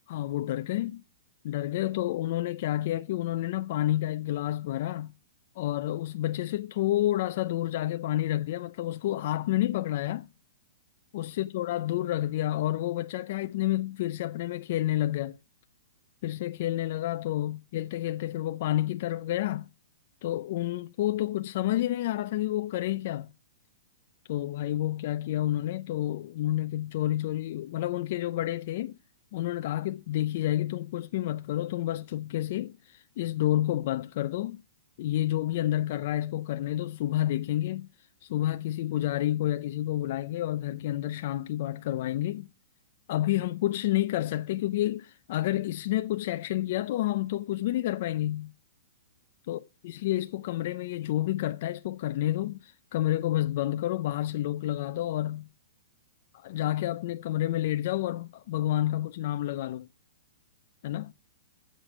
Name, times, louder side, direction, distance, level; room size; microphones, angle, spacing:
voice 1, 0.1-1.0 1.4-5.1 5.6-10.3 11.1-15.4 16.2-19.7 20.2-23.3 24.3-29.0 29.3-34.6 35.0-37.9 38.2-42.5 43.1-48.5 49.5-55.5 56.3-59.9 60.8-61.1, left 14 dB, 50° left, 0.3 m, -29 dB
7.4 x 6.6 x 5.2 m
hypercardioid pair, 155°, 0 cm